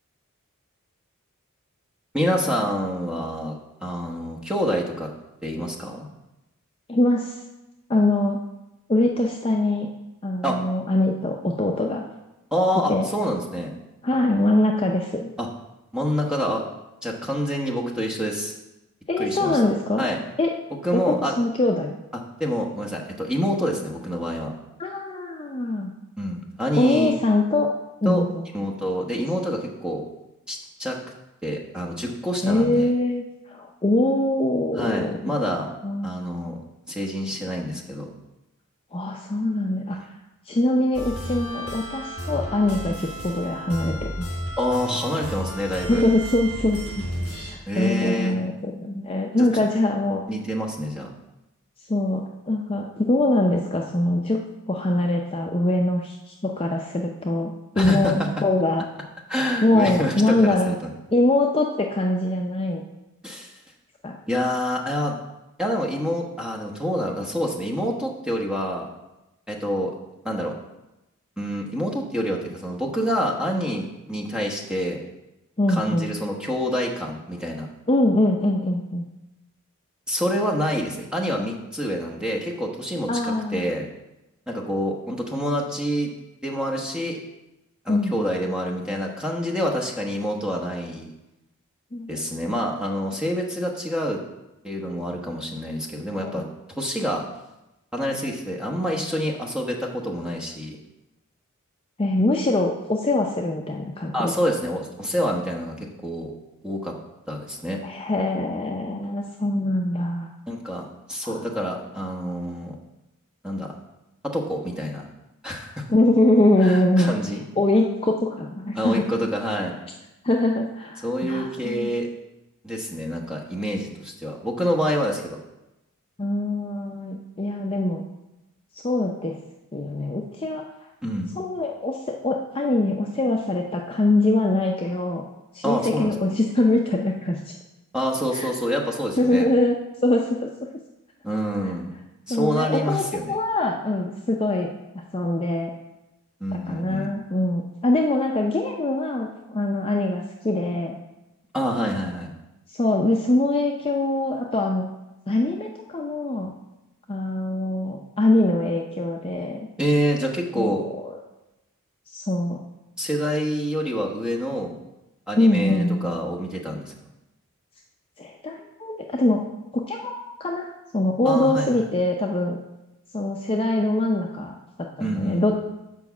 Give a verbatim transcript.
皆さんは、あの、兄弟とかっていますか？います。あの、上と下に、あの、あ、兄と弟がいあーあ、て、そうなんですね。はい、真ん中です。あ、真ん中だ。あ、じゃあ完全に僕と一緒です。びっくえ、りしそうました。なんですか？はい。え、僕も、弟さん兄あ、弟？あ、でも、ごめんなさい。えっと、妹ですね、僕の場合は。ああうん。ー、お兄さ兄んとと妹。妹で、妹が結構ちっちゃくて、あの、じゅっこ下なんで、ええ、はい。おー。まだ、ああ、の、成人してないんですけど。あ、そうなんだ。あ、ちなみにうちも私と兄がじゅっこぐらい離れてます。ああ、離れてますね、だいそうぶ。そうそう。だいぶ離れてええ、るね。なじゃあ、ちょっとんかじゃあも似てますね、じゃあ。そう、なんかどうなんですか、そのじゅっこ離れた上の人からすると、妹が、上のもうな人かんだろう、らするとね。妹って感じじゃないですか。いやー、いや、いやでも妹、あー、でもどうだろうな、そうですね、妹ってよりは、えっと、なんだろう、うん、妹ってよりはっていうか、その僕が兄に対してうん感じるそうん。の兄弟感みたいな、うんうんうんうんうん。それはないですね。兄はみっつ上なんで、結構年もあ近くあ、て、なんかこう、本当友達でもあるし、あの、兄弟うん。でもあるみたいな感じでは確かに妹はないですね。まあ、あの、性別が違うっていうのもあるかもしれないですけど、でもやっぱ年が離れすぎてて、あんま一緒に遊べたこともないし、えーむしろお世話するみたいな感じあ、ですか？そうですね。お、お世話みたいなのが結構多かったですね。へえ、そうなんだ。なんか、そう、だから、あのーなんだ、はとこみたいなうん、感じ。おいっ子とかね。あ、甥っ子とか、はい。そういうああ、そう。系ですね。なんか、イメージとしては。僕の場合はですけど。うーん、いや、でも、そうですよね。うちは、うん。そんなにおせ、お、兄にお世話された感じはないけど、親ああ、そうなんですか。戚のおじさんみたいな感じ。ああ、そうそうそう。やっぱそうですよね。そうそうそうそう。うん。そうで、そうなりますよ弟ね。は、うん、すごい遊んでうんうんうたかな。ん。うん。あ、でもなんかゲームは、あの、兄が好きで、ああ、はいはいはい。そう。で、その影響、あとあの、アニメとかも、あの、兄の影響で、えー、じゃあ結構、こう、そ世代よりは上のアう。うニんうメとかん。を見てたんですか？絶対あ、でも、ポケモンかな、そのああ、王道すぎはいはい。て、多分、その世代ど真ん中だったうんうんうかね。ど、ん。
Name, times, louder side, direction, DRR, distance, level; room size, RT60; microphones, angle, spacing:
voice 1, 2.1-5.1 5.4-6.1 10.4-10.6 12.5-13.7 15.4-15.5 15.9-16.6 17.0-18.5 19.2-19.6 20.0-20.2 20.8-21.3 22.4-24.5 26.2-27.2 28.0-28.2 28.5-30.0 30.5-31.0 31.4-32.9 34.8-35.7 36.0-36.6 36.9-38.1 44.6-46.1 47.7-48.4 49.4-49.6 50.3-51.1 57.8-58.3 59.3-60.9 63.2-63.5 64.3-65.2 65.6-68.9 69.5-69.9 70.2-70.5 71.4-75.0 75.7-77.7 80.1-83.9 84.5-86.1 86.4-87.2 87.8-91.1 92.1-94.2 94.6-97.2 97.9-100.8 104.1-106.3 106.6-106.9 107.3-107.8 110.5-112.8 113.4-113.7 114.2-115.1 115.4-115.9 116.6-117.4 118.7-119.8 121.0-122.1 122.6-125.4 131.0-131.3 135.6-136.3 137.9-139.5 141.2-141.9 142.3-143.4 146.4-147.1 151.5-152.3 159.8-160.8 163.0-164.7 165.3-166.9 171.2-171.8 175.0-175.4, equal, 5° right, -1 dB, 1.1 m, -27 dB
voice 2, 6.9-7.4 7.9-8.4 8.9-9.9 10.2-12.0 12.9-13.1 14.0-15.3 19.1-20.1 20.4-20.5 20.9-21.9 24.8-25.9 26.8-27.7 28.0-28.3 32.4-35.3 35.8-36.1 38.9-40.0 40.5-44.3 45.9-47.0 47.5-50.2 51.9-54.4 54.7-58.8 59.6-60.7 61.1-62.8 64.0-64.2 75.6-76.1 77.9-79.0 83.1-83.7 87.9-88.1 91.9-92.2 96.2-96.5 102.0-104.3 107.8-110.3 111.2-111.4 115.9-117.1 117.6-119.0 120.2-121.9 126.2-128.0 128.7-129.4 129.7-130.6 131.4-135.2 135.5-137.5 138.3-138.5 139.2-139.8 140.0-140.5 142.3-144.7 145.1-145.7 146.5-151.0 152.7-154.9 155.3-156.5 157.1-159.7 160.5-160.8 161.0-161.1 162.1-162.6 165.4-166.1 168.2-169.4 169.9-170.7 170.9-172.6 173.1-174.5 175.0-175.6, left 2 dB, 25° left, 1 dB, 0.5 m, -23 dB
sound 1, 40.9-47.5, equal, 70° left, 3.4 m, -33 dB
7.1 x 5.2 x 7.0 m, 0.96 s
head